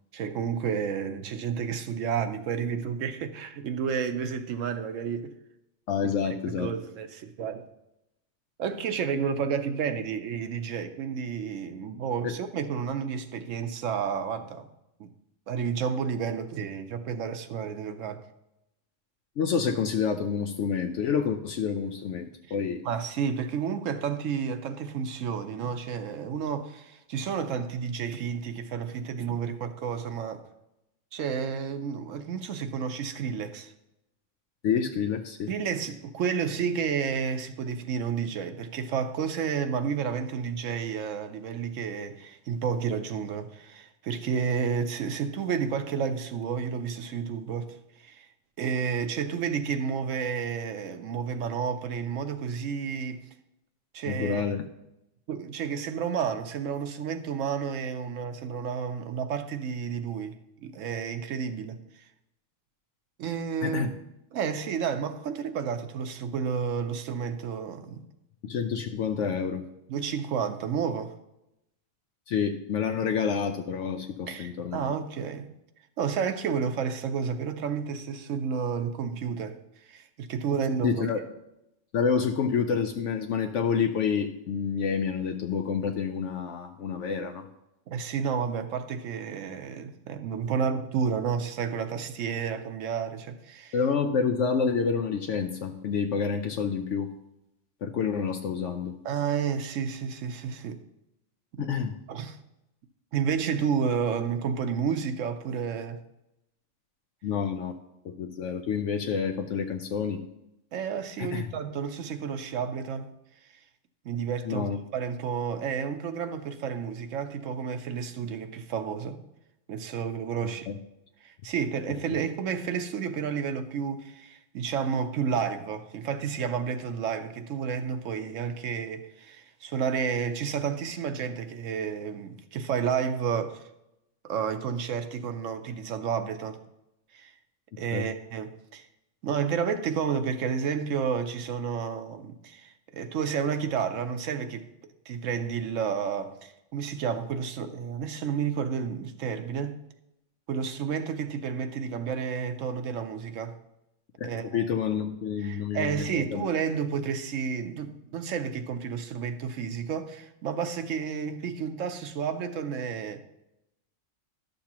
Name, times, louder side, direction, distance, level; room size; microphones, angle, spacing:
voice 1, 0.1-5.3 6.0-7.6 8.6-14.7 15.0-15.1 15.5-18.2 22.8-30.4 31.1-33.7 35.5-48.3 48.6-53.2 53.9-54.6 55.3-61.8 63.2-63.9 64.3-68.0 69.9-71.1 74.3-75.5 76.0-79.6 79.9-81.1 87.9-93.7 99.0-100.8 101.5-101.7 102.1-102.4 103.1-106.0 110.7-113.1 114.0-119.2 119.7-120.7 121.2-133.6 134.2-136.6 137.1-137.3 137.8-138.9 139.2-144.7 145.1-149.8 150.5-153.6 154.2-154.6 155.4-163.2, right 6 dB, 75° right, 1.0 m, -31 dB
voice 2, 5.9-6.7 12.2-12.3 19.4-22.8 34.6-35.5 54.1-54.6 63.6-63.9 68.4-69.6 72.3-74.9 80.8-81.2 81.9-87.5 93.7-97.1 97.8-98.9 101.6-101.9 107.2-107.7 108.0-110.2 111.2-111.5 114.4-114.8 120.7-120.8 137.9-138.0 154.2-156.5, left 6 dB, 75° left, 0.9 m, -28 dB
11.5 x 6.7 x 2.9 m
omnidirectional pair, 1.4 m